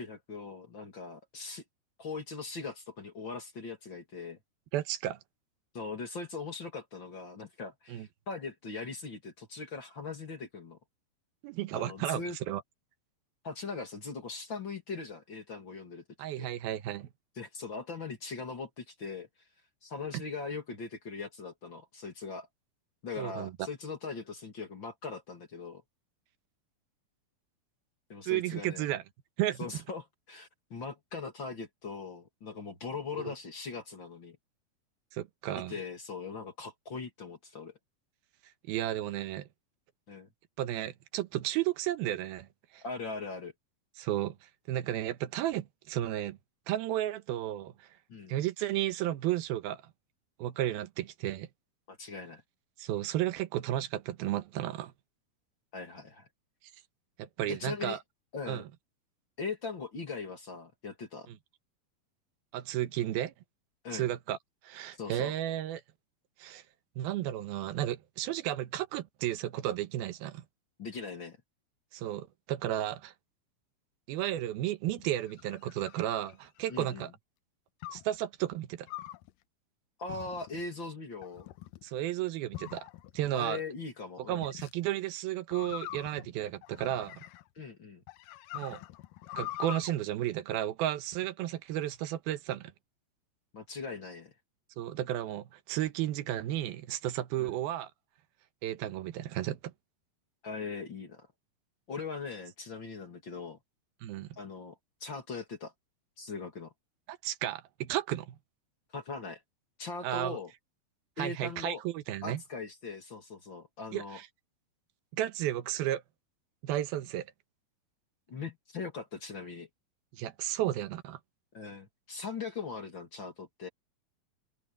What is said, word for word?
大学をなんか、し、高いちのしがつとかに終わらせてるやつがいて、ガチか。そう、で、そいつ面白かったのが、なんか、うん。ターゲットやりすぎて途中から鼻血出てくんの。何かあの、わからんわ、ずーっとそれは。立ちながらさ、ずっとこう下向いてるじゃん、英単語読んでる時って。はいはいはいはい。で、その頭に血が上ってきて、鼻血がよく出てくるやつだったの、そいつが。だから、そうなんだ。そいつのターゲット選挙区真っ赤だったんだけど、でもそい普通につがね、不潔じゃん。そうそう、真っ赤なターゲットを、なんかもうボロボロだし、しがつなのに。そっか。見て、そう、なんかかっこいいって思ってた、俺。いや、でもね、うん。やっぱね、ちょっと中毒性なんだよね。あるあるある。そう。で、なんかね、やっぱターゲット、そのね、単語をやると、うん。如実にその文章がわかるようになってきて、間違いない。そう、それが結構楽しかったってのもあったな。はいはいはい。え、やっぱりちなみに、なんか、うん。うん、英単語以外はさ、やってた？うん。あ、通勤でうん。通学か。そうそええー、なんだろうな。なんか、正直あんまり書くっていうそうことはできないじゃん。う。できないね。そう。だから、いわゆる見、見てやるみたいなことだから、結うんうん。構なんか、スタサプとか見てた。ああ、映像授業。そう、映像授業見てた。っていうのは、ええ、いいかも。僕はもううん。先取りで数学をやらないといけなかったから、うんうん。もう、学校の進度じゃ無理だから、僕は数学の先取りスタサプでやってたのよ。間違いないね。そう、だからもう、通勤時間にスタサプをは英単語みたいな感じだった。あれ、いいな。俺はね、ちなみになんだけど、うん。あの、チャートやってた。数学の。ガチか。え、書くの？書かない。チャートああー、をはいはい、英単語解放みたいなね。扱いして、そうそうそう。あいや、の、ガチで僕それ、大賛成。めっちゃ良かった、ちなみに。いや、そうだよな。うん。さんびゃく問あるじゃん、チャートって。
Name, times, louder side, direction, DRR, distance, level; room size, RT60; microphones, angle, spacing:
voice 1, 0.0-1.6 2.0-4.4 5.7-10.8 11.7-12.4 13.4-16.0 16.4-16.5 17.4-19.3 19.8-22.5 23.0-25.8 28.1-28.9 29.6-34.4 35.5-37.7 40.1-40.3 42.8-43.5 48.1-48.3 51.9-52.4 55.7-56.3 57.5-58.0 58.3-58.6 59.4-61.3 63.8-64.1 65.0-65.3 70.8-71.4 76.7-77.1 80.0-81.5 83.3-84.5 87.6-88.0 93.5-94.3 97.4-97.6 100.4-101.3 101.9-103.6 104.4-104.8 105.0-105.7 106.2-106.7 108.9-109.4 109.8-110.5 111.2-111.8 112.2-114.2 118.3-119.7 121.5-123.7, left 4 dB, 35° left, 2.7 m, -40 dB
voice 2, 4.7-5.2 7.9-8.1 11.4-12.6 16.2-17.1 20.1-20.2 23.2-23.5 28.3-29.0 29.4-29.7 33.2-33.3 35.1-35.7 38.7-39.5 40.6-42.5 42.7-42.8 44.0-44.3 44.7-46.4 46.7-47.7 48.3-49.8 50.4-51.5 52.8-54.9 57.2-58.0 58.5-58.6 61.3-61.4 62.5-63.3 63.9-64.4 64.6-65.8 66.4-66.6 67.0-70.4 71.9-73.1 74.1-77.1 77.9-78.9 81.8-82.9 83.1-83.6 84.3-87.2 88.5-88.8 89.4-92.7 94.8-97.9 98.6-99.7 104.0-104.4 107.1-108.4 110.0-110.4 111.2-112.4 113.9-114.3 115.2-116.0 116.6-117.3 120.1-121.2, right 13 dB, 85° right, 3.0 m, -33 dB
sound 1, 75.0-76.8 77.8-78.2 78.9-79.3 80.1-80.6 81.2-81.8 82.5-83.3 84.4-84.7 85.5-87.6 88.1-89.9, left 16 dB, 75° left, 2.2 m, -44 dB
open air
omnidirectional pair, 4.2 m